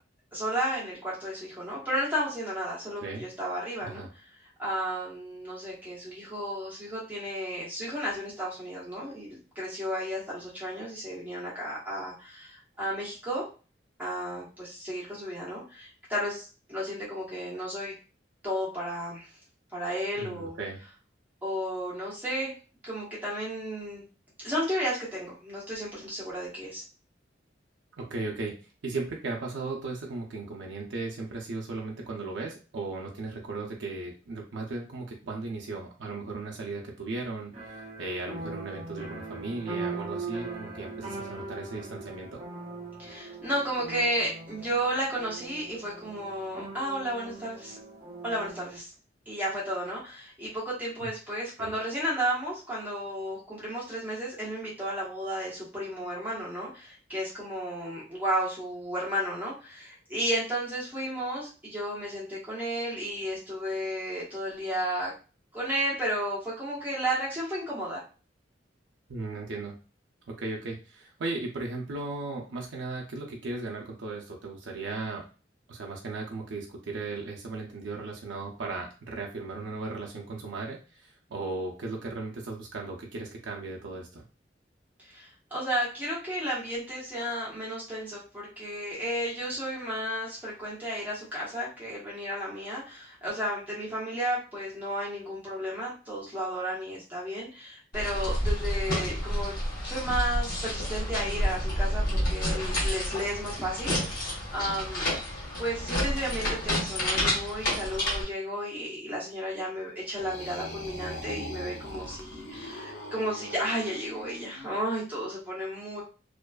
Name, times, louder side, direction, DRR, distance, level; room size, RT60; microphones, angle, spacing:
voice 1, 0.3-4.3 4.6-13.4 14.0-17.9 18.4-19.3 19.7-20.6 21.4-22.5 22.9-24.0 24.4-26.8 43.0-47.8 48.2-48.9 49.3-65.1 65.5-68.0 85.0-99.6 99.8-105.1 105.5-116.0, equal, 10° right, -7 dB, 1.1 m, -33 dB
voice 2, 20.2-20.8 28.0-28.6 28.8-42.4 51.6-51.8 69.1-69.8 70.3-75.3 75.7-84.3 103.9-104.1, right 3 dB, 90° right, 0 dB, 0.5 m, -36 dB
sound 1, 37.5-48.8, right 3 dB, 30° right, 0.5 m, -40 dB
sound 2, 97.9-108.2, equal, 55° left, 1.0 m, -29 dB
sound 3, 110.0-114.8, equal, 80° left, 0.6 m, -41 dB
2.5 x 2.2 x 2.2 m, 0.34 s
head